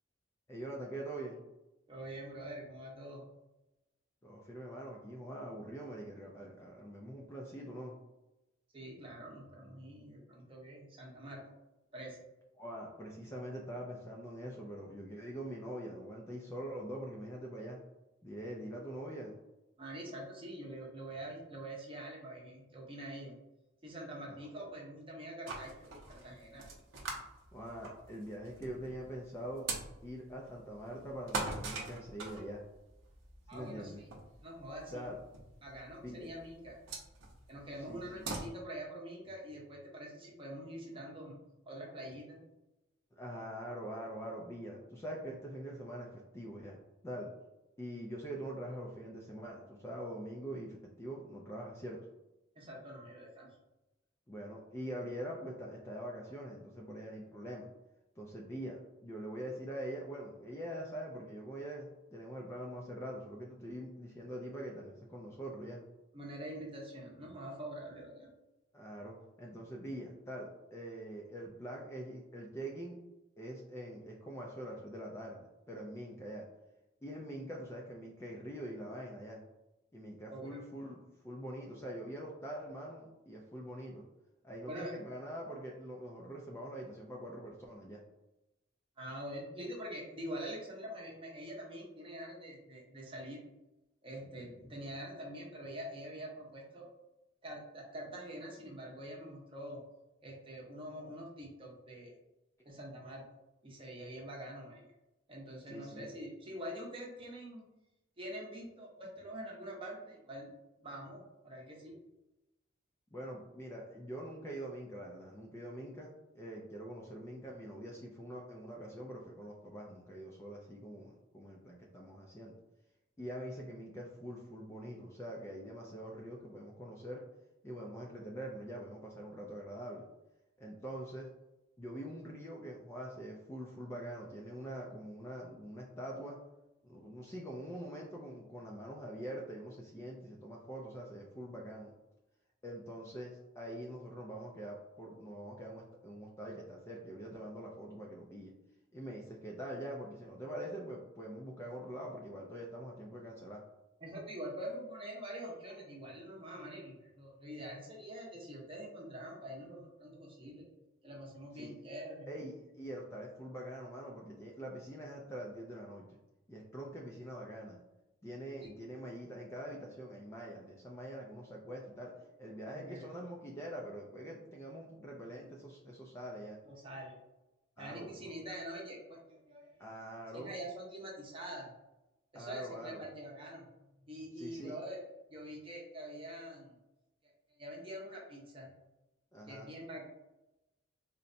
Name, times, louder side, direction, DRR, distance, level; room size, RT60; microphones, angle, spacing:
voice 1, 0.5-1.4 4.2-8.0 12.6-17.8 18.2-19.4 24.3-24.5 27.5-29.7 30.0-32.6 33.5-34.0 34.9-35.2 36.0-36.3 37.9-38.3 43.1-46.8 47.0-47.3 47.8-52.0 54.3-57.7 58.2-65.8 68.7-73.0 73.4-75.4 75.7-76.4 77.0-79.4 79.9-84.0 84.4-88.0 105.7-106.1 113.1-116.1 116.3-122.5 123.2-127.2 127.6-130.0 130.6-131.3 131.8-136.4 136.8-141.9 142.6-148.5 148.9-153.6 161.6-161.7 162.3-166.2 166.5-167.8 168.2-172.1 172.4-176.6 177.8-178.6 179.8-180.5 182.3-183.0 184.4-184.8 189.3-189.7, right 1 dB, 15° left, -2 dB, 0.3 m, -44 dB
voice 2, 1.9-3.3 8.7-11.4 11.9-12.2 19.8-23.4 23.8-26.7 33.5-34.1 34.4-35.1 35.6-36.8 37.5-41.4 41.6-42.4 52.6-53.5 66.1-68.3 80.3-80.5 84.7-85.0 89.0-93.4 94.0-96.9 97.4-99.8 100.2-102.1 102.6-103.3 103.6-104.8 105.3-107.6 108.2-110.5 110.8-112.0 154.0-160.6 161.0-162.3 168.6-168.7 172.6-173.1 176.7-177.1 177.8-179.7 180.3-181.7 182.3-183.7 184.1-185.0 185.3-186.7 187.2-187.3 187.6-188.7 189.5-190.1, right 1 dB, 30° right, -2 dB, 0.7 m, -45 dB
sound 1, 25.5-38.5, right 3 dB, 80° right, 0.7 m, -44 dB
3.9 x 2.1 x 2.5 m, 0.95 s
head